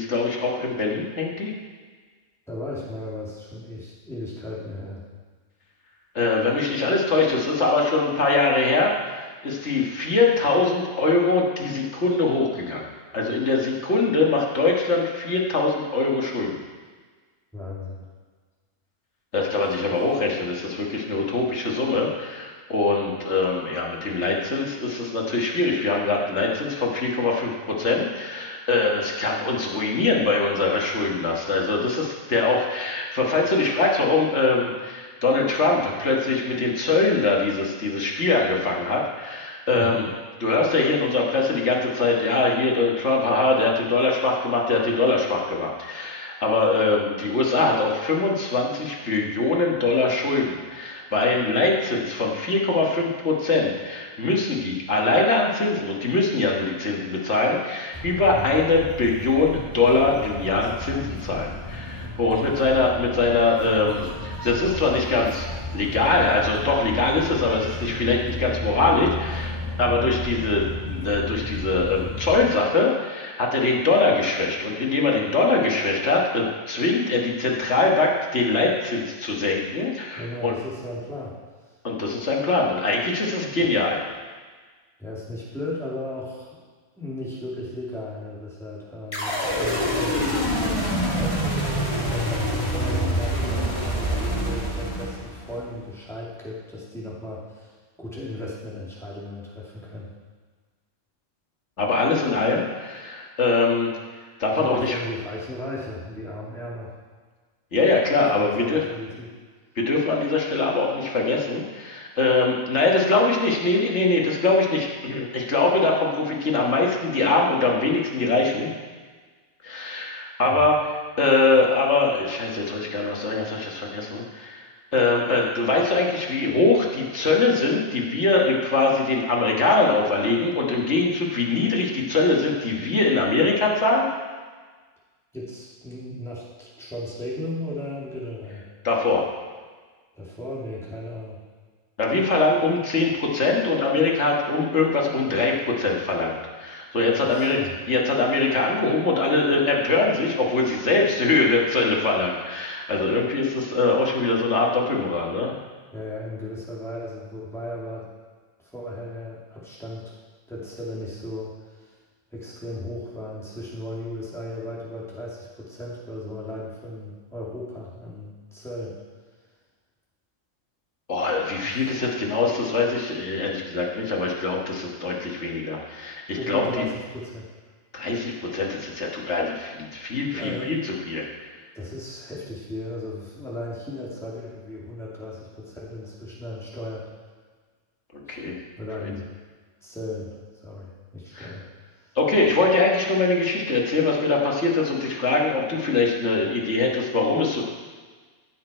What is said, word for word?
Ist, glaube ich, auch in Berlin, hängt die. Da war ich mal, aber es ist schon echt Ewigkeiten her. Äh, wenn mich nicht alles täuscht, das ist aber schon ein paar Jahre her, ist die viertausend Euro die Sekunde hochgegangen. Also in der Sekunde macht Deutschland viertausend Euro Schulden. Wahnsinn. Das kann man sich aber hochrechnen, das ist wirklich eine utopische Summe. Und ähm, ja, mit dem Leitzins ist es natürlich schwierig. Wir haben gerade einen Leitzins von vier Komma fünf Prozent. Äh, Es kann uns ruinieren bei unserer Schuldenlast. Also das ist der auch, falls du dich fragst, warum ähm, Donald Trump plötzlich mit den Zöllen da dieses, dieses Spiel angefangen hat. Ähm, du hörst ja hier in unserer Presse die ganze Zeit, ja, hier Donald Trump, haha, der hat den Dollar schwach gemacht, der hat den Dollar schwach gemacht. Aber ähm, die U S A hat auch fünfundzwanzig Billionen Dollar Schulden. Bei einem Leitzins von vier Komma fünf Prozent müssen die alleine an Zinsen, und die müssen ja nur die Zinsen bezahlen, über eine Billion Dollar im Jahr Zinsen zahlen. Und mit seiner, mit seiner, ähm, das ist zwar nicht ganz legal, also doch legal ist es, aber es ist nicht, vielleicht nicht ganz moralisch, aber durch diese, äh, durch diese äh, Zollsache hat er den Dollar geschwächt. Und indem er den Dollar geschwächt hat, äh, zwingt er die Zentralbank, den Leitzins zu senken. Ja, und, das ist sein Plan. Und das ist sein Plan. Und eigentlich ist es genial. Ja, ist nicht blöd, aber auch nicht wirklich legal. Ne? Deshalb, ähm, Freunden Bescheid gibt, dass die nochmal gute Investmententscheidungen treffen können. Aber alles in allem ähm, darf man auch nicht. Die Reichen reicher, die Armen ärmer. Ja, ja, klar, aber wir dürfen, wir dürfen an dieser Stelle aber auch nicht vergessen. Ähm, nein, das glaube ich nicht. Nee, nee, nee, das glaube ich nicht. Ich glaube, davon profitieren am meisten die Armen und am wenigsten die Reichen. Aber, äh, aber, scheiße, jetzt wollte ich gar nicht was sagen, jetzt habe ich das vergessen. Äh, du weißt eigentlich, wie hoch die Zölle sind, die wir quasi den Amerikanern auferlegen, und im Gegenzug, wie niedrig die Zölle sind, die wir in Amerika zahlen? Jetzt nach Trumps Regelung oder generell? Davor. Davor? Nee, keine Ahnung. Ja, wir verlangen um zehn Prozent und Amerika hat um irgendwas um drei Prozent verlangt. So, jetzt hat Amerika, jetzt hat Amerika angehoben und alle äh, empören sich, obwohl sie selbst höhere Zölle verlangen. Also irgendwie ist das äh, auch schon wieder so eine Art Doppelmoral, ne? Ja, ja, in gewisser Weise. Wobei aber vorher der Abstand der Zölle nicht so extrem hoch war. Inzwischen wollen die U S A ja weit über dreißig Prozent oder so allein von Europa an Zöllen. Boah, wie viel das jetzt genau ist, das weiß ich ehrlich gesagt nicht, aber ich glaube, das ist deutlich weniger. Ich glaube, die dreißig Prozent ist jetzt ja total viel, viel, viel, ja, viel zu viel. Das ist heftig viel. Also allein China zahlt irgendwie hundertdreißig Prozent inzwischen an Steuern. Okay. Oder an Zöllen, sorry, nicht Steuern. Okay, ich wollte dir eigentlich nur meine Geschichte erzählen, was mir da passiert ist, und dich fragen, ob du vielleicht eine Idee hättest, warum es so,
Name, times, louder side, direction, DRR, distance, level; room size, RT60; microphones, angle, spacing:
voice 1, 0.0-1.5 6.2-12.9 13.1-16.6 19.3-40.1 40.4-65.5 65.7-69.5 69.8-80.5 81.8-84.0 101.8-103.9 104.4-105.0 107.7-108.8 109.8-118.7 119.6-124.6 124.9-134.1 138.8-139.3 142.0-147.6 147.9-155.5 171.1-176.8 177.9-181.5 188.3-188.5 189.0-189.1 191.4-191.5 192.2-197.6, left 3 dB, 65° left, -1 dB, 1.9 m, -22 dB
voice 2, 2.5-5.0 17.5-18.0 39.7-40.0 58.3-58.5 69.8-70.1 80.2-81.4 83.4-83.6 85.0-86.5 87.0-97.7 98.0-100.1 104.6-106.9 108.4-109.3 120.4-120.6 135.3-138.6 140.1-141.4 147.2-147.7 155.9-158.1 158.6-160.2 160.5-161.9 162.3-169.0 171.6-171.9 176.4-177.5 180.3-180.7 181.7-187.1 188.3-188.4 188.8-189.2 189.8-191.6 192.0-192.1, left 1 dB, ahead, -6 dB, 2.6 m, -35 dB
sound 1, 57.9-72.4, left 2 dB, 15° right, 2.5 m, -34 dB
sound 2, 89.1-95.6, equal, 25° left, 2.3 m, -25 dB
15.5 x 6.4 x 4.5 m, 1.4 s
omnidirectional pair, 1.3 m